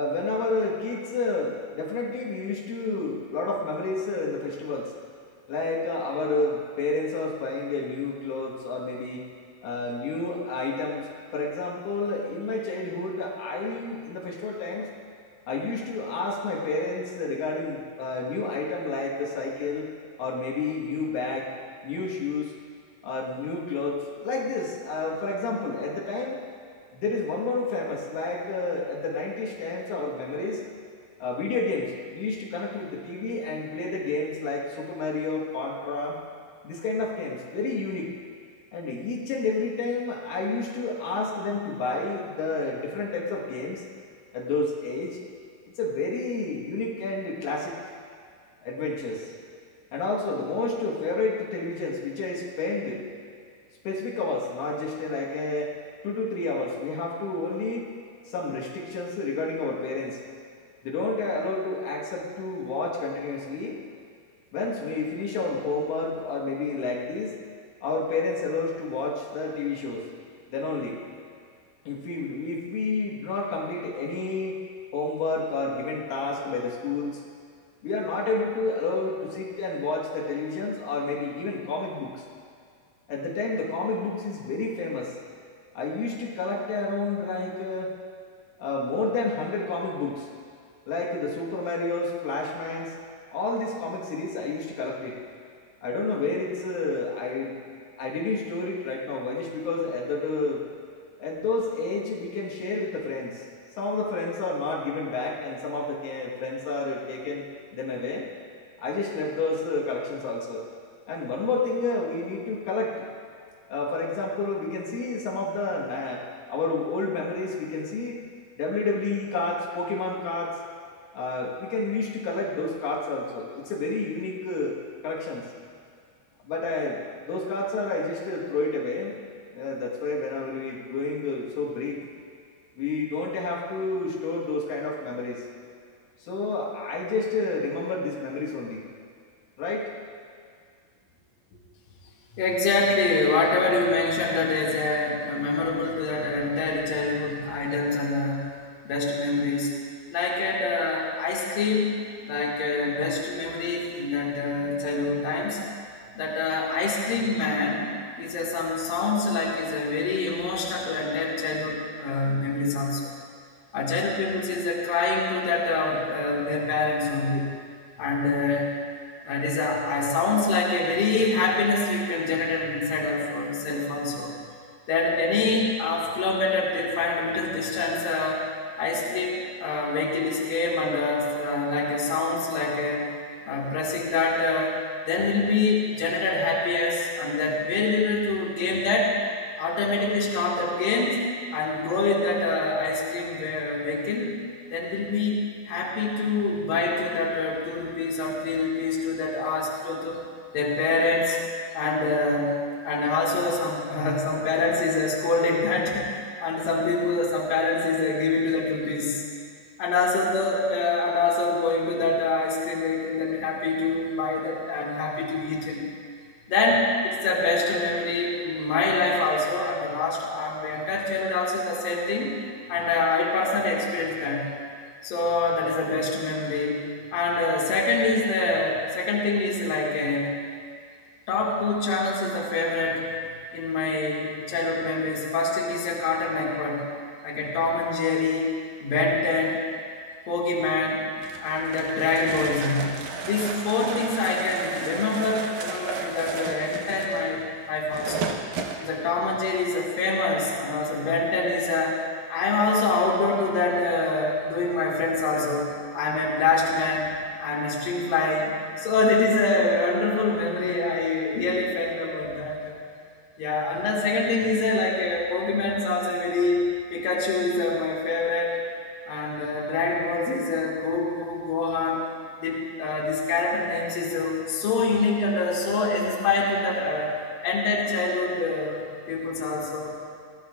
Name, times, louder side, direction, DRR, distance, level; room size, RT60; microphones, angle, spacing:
voice 1, 0.0-4.9 5.5-9.3 9.6-11.1 11.3-14.9 15.5-19.9 20.2-21.5 21.8-22.5 23.0-26.4 26.9-30.6 31.2-36.2 36.6-38.1 38.7-43.8 44.3-45.2 45.8-47.9 48.6-49.3 49.9-53.0 53.9-55.8 56.0-57.9 58.3-60.2 60.8-63.8 64.5-67.4 67.8-70.1 70.5-71.0 71.9-74.6 74.9-77.2 77.8-82.3 83.1-85.1 85.8-87.9 88.6-90.3 90.9-93.0 93.3-95.2 95.8-97.6 98.0-100.6 101.2-103.5 103.8-107.5 107.7-108.3 108.8-110.7 111.1-113.1 113.7-116.2 116.5-118.2 118.6-120.6 121.1-124.8 125.0-125.5 126.5-129.2 129.5-132.1 132.8-135.5 136.2-138.9 139.6-139.9 141.5-141.6, left 3 dB, 80° left, -3 dB, 3.9 m, -30 dB
voice 2, 142.3-148.5 148.8-149.7 150.1-151.9 152.2-155.6 156.1-157.8 158.2-163.1 163.7-167.6 168.0-168.7 169.2-174.3 174.9-178.4 178.8-183.1 183.4-184.8 185.0-189.1 189.6-194.4 194.7-195.4 195.6-200.2 200.5-201.4 201.7-202.5 202.8-209.2 209.8-215.9 216.5-222.4 222.7-224.5 225.0-226.8 227.1-230.3 231.3-233.1 233.5-236.9 237.2-238.5 238.8-239.6 240.3-241.1 241.4-248.3 248.8-252.0 252.3-255.7 255.9-257.1 257.4-262.8 263.4-268.6 269.1-272.0 272.4-277.2 277.4-279.9, left 3 dB, 55° left, -3 dB, 2.9 m, -25 dB
sound 1, 241.2-248.8, right 4 dB, 85° right, 1.9 m, -34 dB
22.0 x 15.5 x 2.4 m, 2.1 s
omnidirectional pair, 5.7 m